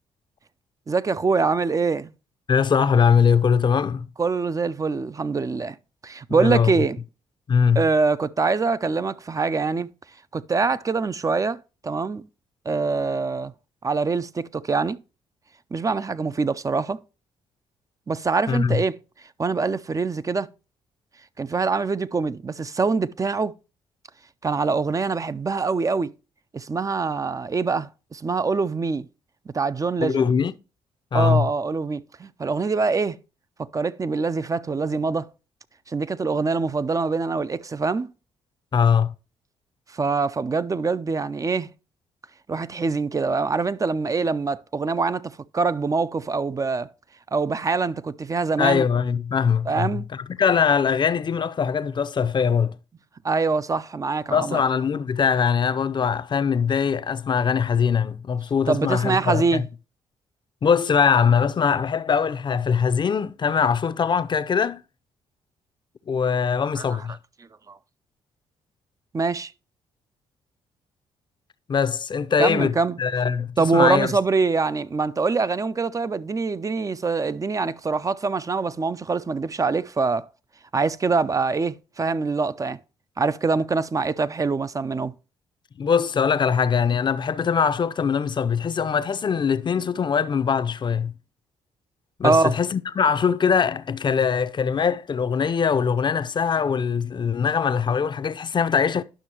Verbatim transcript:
ازيك يا اخويا عامل ايه؟ ايه يا صاحبي، عامل ايه؟ كله تمام. كله زي الفل الحمد لله. ايه بقول لك الاخبار؟ ايه. امم آه كنت عايز اكلمك في حاجه يعني. كنت قاعد كده من شويه تمام. آه على ريلز تيك توك يعني. مش بعمل حاجه مفيده بصراحه. بس عارف انت امم ايه. وانا بقلب في ريلز كده، كان في واحد عامل فيديو كوميدي بس الساوند بتاعه كان على اغنيه انا بحبها قوي قوي. اسمها ايه بقى؟ اسمها All of Me بتاعت جون كله ليجند. بمي. اه. اه اه اولو مي. فالاغنيه دي بقى ايه؟ فكرتني بالذي فات والذي مضى، عشان دي كانت الاغنيه المفضله ما بين انا والاكس، فاهم؟ اه. ف... فبجد بجد يعني ايه، الواحد حزين كده بقى. عارف انت لما ايه، لما اغنيه معينه تفكرك بموقف او ب... او بحاله انت كنت فيها زمان. ايوه ايوه، فاهمك فاهمك. فاهم؟ على فكره انا الاغاني دي من اكتر الحاجات اللي بتاثر فيا برضه. ايوه صح معاك بتاثر عامه. على المود بتاعي، يعني انا برضه فاهم، متضايق اسمع اغاني حزينه، مبسوط طب اسمع بتسمع ايه حاجه حزين؟ حلوة. بص بقى يا عم، بسمع بحب قوي الح... في الحزين تامر عاشور طبعا كده كده، ورامي صبري. ماشي. بس انت ايه كمل بت... كمل. طب بتسمع ورامي ايه اصلا؟ صبري يعني، ما انت قول لي اغانيهم كده. طيب اديني اديني اديني يعني اقتراحات، فاهم؟ عشان انا ما بسمعهمش خالص، ما اكدبش عليك. فعايز كده ابقى ايه، فاهم اللقطة يعني. عارف كده ممكن اسمع ايه طيب حلو مثلا منهم؟ بص اقول لك على حاجه، يعني انا بحب تامر عاشور اكتر من رامي صبري، تحس اما تحس ان الاتنين صوتهم قريب من بعض شويه. بس اه تحس ان تامر عاشور كده كل... كلمات الاغنيه والاغنيه نفسها والنغمه اللي حواليه والحاجات دي، تحس انها بتعيشك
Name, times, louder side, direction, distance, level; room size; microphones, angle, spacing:
voice 1, 0.9-2.1 4.2-5.8 6.0-7.0 7.8-9.9 10.3-12.2 12.7-13.5 13.8-15.0 15.7-17.0 18.1-19.0 19.4-20.5 21.4-23.5 24.4-26.1 26.5-29.1 29.5-30.3 31.1-33.2 33.6-35.3 35.9-38.1 39.9-41.7 42.5-46.9 47.3-48.9 49.7-50.0 53.2-54.6 58.7-59.6 66.8-66.9 67.7-67.8 69.1-69.5 72.4-73.0 73.6-80.3 80.7-82.8 83.2-85.1 92.2-92.6, right 4 dB, 25° right, 0.5 m, -24 dB
voice 2, 2.5-4.1 6.3-6.8 7.5-7.8 18.5-18.8 30.0-30.5 31.1-31.5 38.7-39.1 48.6-52.8 54.3-59.6 60.6-64.8 66.1-67.1 71.7-74.1 85.8-91.1 92.2-99.0, left 6 dB, 40° left, 0.6 m, -22 dB
10.0 x 6.0 x 2.9 m
hypercardioid pair, 50°, 12 cm